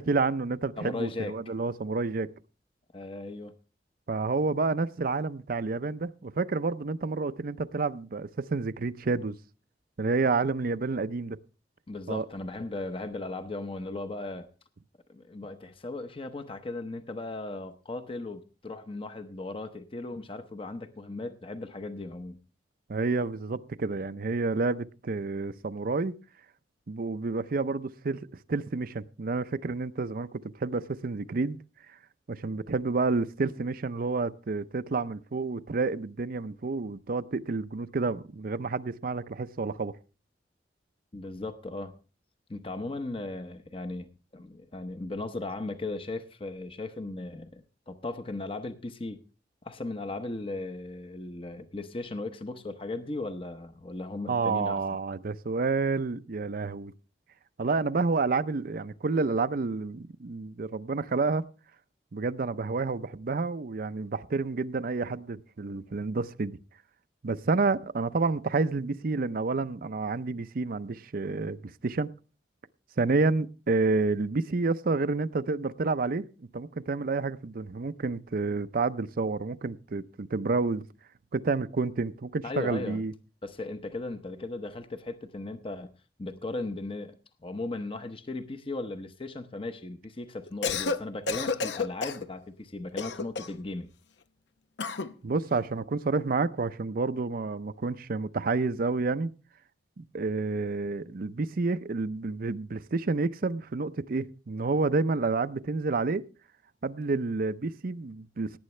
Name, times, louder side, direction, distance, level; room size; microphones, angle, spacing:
voice 1, 0.0-2.3 4.1-9.4 10.0-11.4 12.1-12.3 22.9-26.1 26.9-28.2 28.5-31.6 32.3-39.9 54.3-56.9 57.6-61.4 62.1-66.6 67.2-72.1 73.0-80.8 81.3-83.1 95.2-99.3 100.0-106.2 106.8-108.6, right 3 dB, 55° right, 0.5 m, -29 dB
voice 2, 0.8-1.4 2.9-3.5 11.9-14.5 15.1-22.4 41.1-42.0 42.5-49.2 49.6-54.8 82.4-83.0 83.4-85.9 86.2-93.9, left 2 dB, 30° left, 0.8 m, -37 dB
Cough, 90.5-91.0 91.3-92.3 93.0-93.6 94.8-95.1, left 4 dB, 80° left, 0.7 m, -30 dB
18.0 x 9.4 x 3.2 m
head